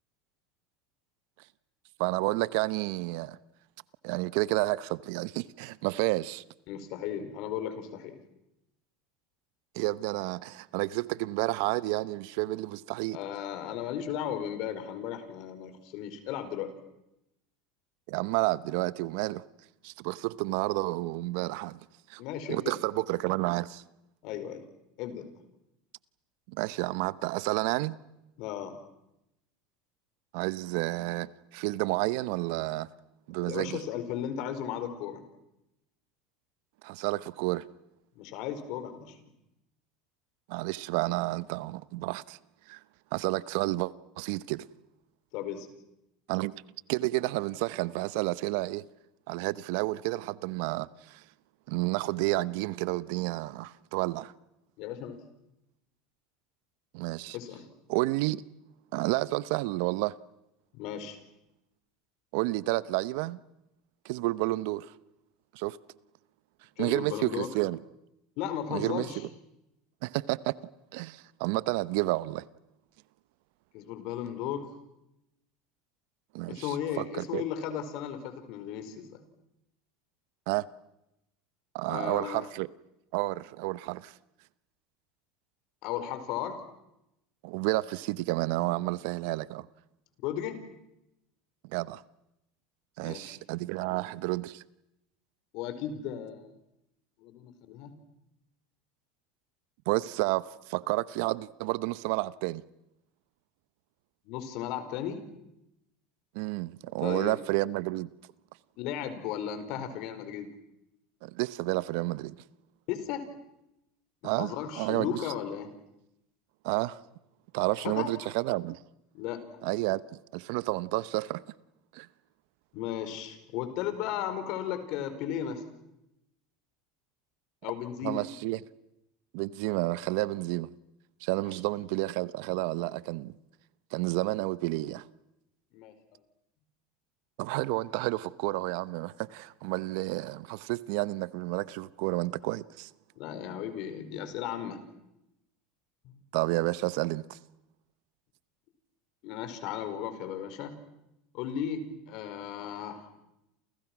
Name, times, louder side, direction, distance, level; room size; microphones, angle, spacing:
voice 1, 2.0-3.4 4.0-6.4 9.7-13.2 18.1-19.4 19.8-21.8 22.1-22.2 22.5-23.8 26.5-28.0 30.3-32.9 33.3-33.8 36.8-37.6 40.5-42.4 42.7-42.8 43.1-44.7 46.3-46.6 46.9-48.9 49.3-51.2 51.7-54.3 56.9-57.4 57.9-58.4 58.9-60.2 62.3-63.4 64.0-64.9 65.5-65.8 66.8-67.8 68.7-69.1 70.0-70.5 70.9-72.4 76.3-77.4 80.5-80.7 81.7-82.7 83.1-84.1 87.4-89.7 91.6-92.0 93.0-94.6 99.9-102.6 106.3-108.1 111.2-112.4 114.2-115.2 116.6-117.0 117.5-118.8 119.6-120.0 120.3-121.4 121.9-122.1 128.0-128.6 129.3-130.7 131.2-133.3 133.9-135.0 137.4-142.9 146.3-147.4, right 20 dB, 70° right, 0.9 m, -30 dB
voice 2, 6.7-8.2 13.1-16.7 22.2-22.7 24.2-24.6 25.0-25.3 28.4-28.8 33.4-35.2 38.1-39.2 45.3-45.7 54.8-55.2 57.3-57.7 60.7-61.2 66.8-67.5 68.4-69.2 73.7-74.7 76.5-79.2 81.8-82.5 85.8-86.6 90.2-90.6 93.0-93.3 93.8-94.0 95.5-96.5 97.2-97.9 104.3-105.2 107.0-107.4 108.8-110.5 112.9-113.3 114.2-115.7 117.8-118.1 119.1-119.4 122.7-125.6 127.6-128.2 131.4-131.5 135.7-135.9 143.2-144.8 146.0-146.1 149.2-150.8 151.3-153.1, left 9 dB, 65° left, 4.8 m, -35 dB
29.0 x 29.0 x 6.1 m
hypercardioid pair, 95°, 0 cm